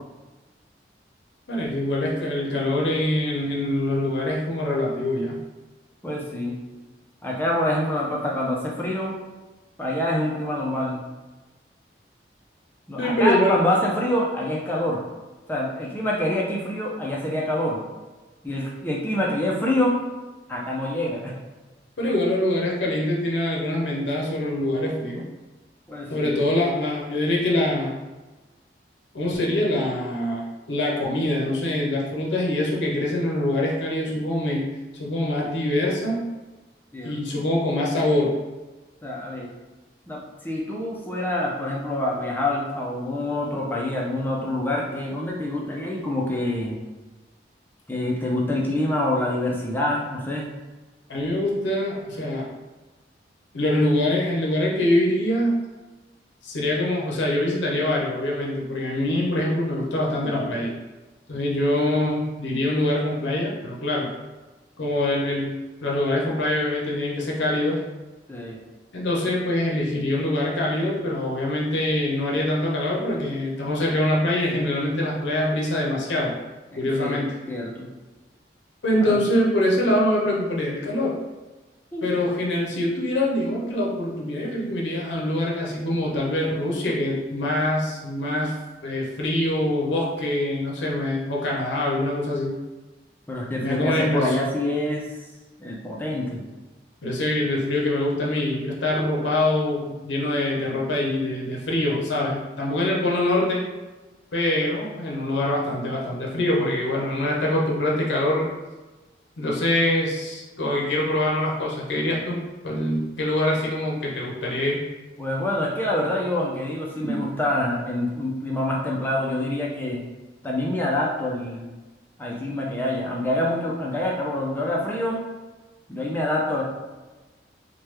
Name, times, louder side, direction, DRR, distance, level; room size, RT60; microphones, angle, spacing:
voice 1, 1.5-5.4 13.0-13.6 22.0-25.2 26.1-28.0 29.1-34.7 35.0-36.3 37.0-38.4 51.1-52.5 53.5-55.6 56.4-60.8 61.3-64.1 64.8-67.8 68.9-76.3 76.7-77.3 78.8-81.2 82.0-88.5 88.8-92.5 93.5-94.4 97.0-103.6 104.3-108.5 109.4-114.8 117.0-117.4, left 1 dB, 85° left, -2 dB, 0.6 m, -24 dB
voice 2, 6.0-6.6 7.2-9.2 9.8-11.0 12.9-15.0 15.5-17.8 18.4-20.0 20.5-21.3 25.9-26.3 36.9-37.4 39.0-39.5 40.1-46.8 47.9-50.5 68.3-68.6 76.7-77.9 79.0-79.2 81.9-82.1 93.3-95.1 95.6-96.4 115.2-120.0 120.4-121.7 122.2-125.2 125.9-126.6, left 1 dB, 10° left, -3 dB, 0.4 m, -26 dB
3.0 x 2.2 x 3.2 m, 1.2 s
head